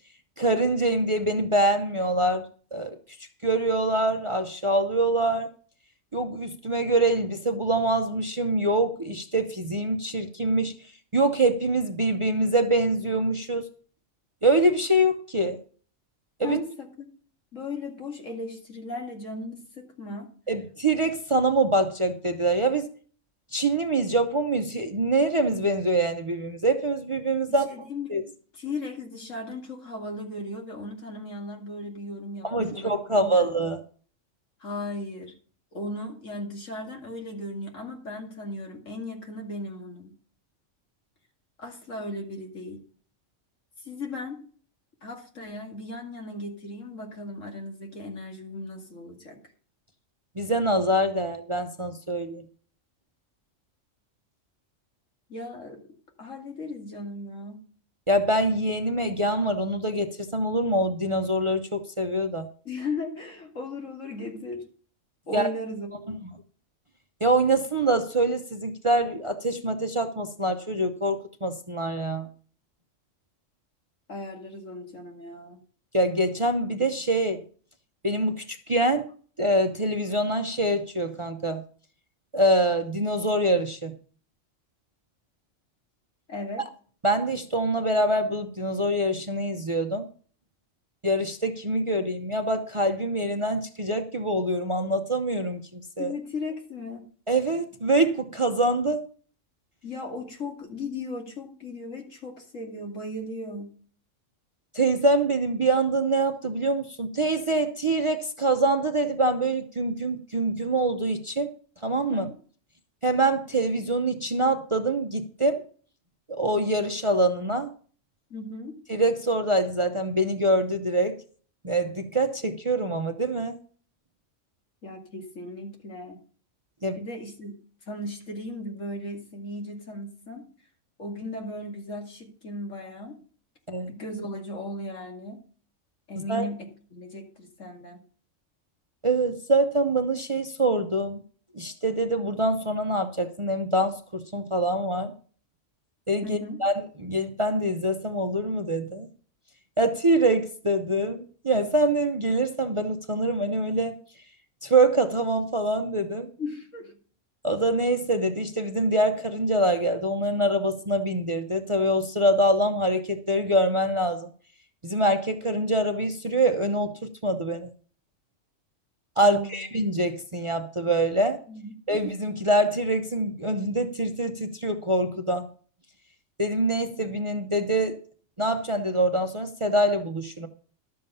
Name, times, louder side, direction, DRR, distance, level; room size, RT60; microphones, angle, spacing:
voice 1, 0.4-3.0 3.4-5.5 6.1-10.7 11.1-13.7 14.4-15.6 16.4-16.6 20.5-22.9 23.5-28.2 32.4-33.8 50.4-52.4 58.1-62.5 65.3-65.5 66.1-66.2 67.2-72.3 75.9-77.4 78.0-79.1 79.4-81.6 82.3-83.9 87.0-90.1 91.0-96.1 97.3-99.0 104.7-111.5 111.8-112.3 113.0-115.6 116.3-117.7 118.9-121.2 121.6-123.6 126.8-127.0 133.7-133.9 136.3-136.4 139.0-141.2 141.5-145.1 146.1-146.7 147.0-149.1 149.8-154.0 154.6-156.3 157.4-164.3 164.8-167.7 169.2-171.4 171.9-175.5 176.4-178.0 178.4-180.5, right 1 dB, 30° right, 7 dB, 0.7 m, -25 dB
voice 2, 16.4-16.9 17.5-20.3 27.7-28.3 28.5-33.5 34.6-35.3 35.7-40.1 41.6-42.8 43.8-44.4 45.0-49.4 55.3-55.9 56.2-57.7 62.6-64.6 65.3-66.3 74.1-75.6 86.3-86.6 96.0-97.1 99.8-103.7 112.1-112.4 118.3-118.8 124.8-126.2 126.9-127.6 127.9-130.5 131.0-133.2 133.9-135.4 136.1-138.0 146.2-146.6 156.4-156.9 169.2-169.6 171.5-172.0, left 2 dB, 70° left, 2 dB, 2.6 m, -36 dB
12.5 x 7.2 x 5.5 m, 0.43 s
omnidirectional pair, 1.3 m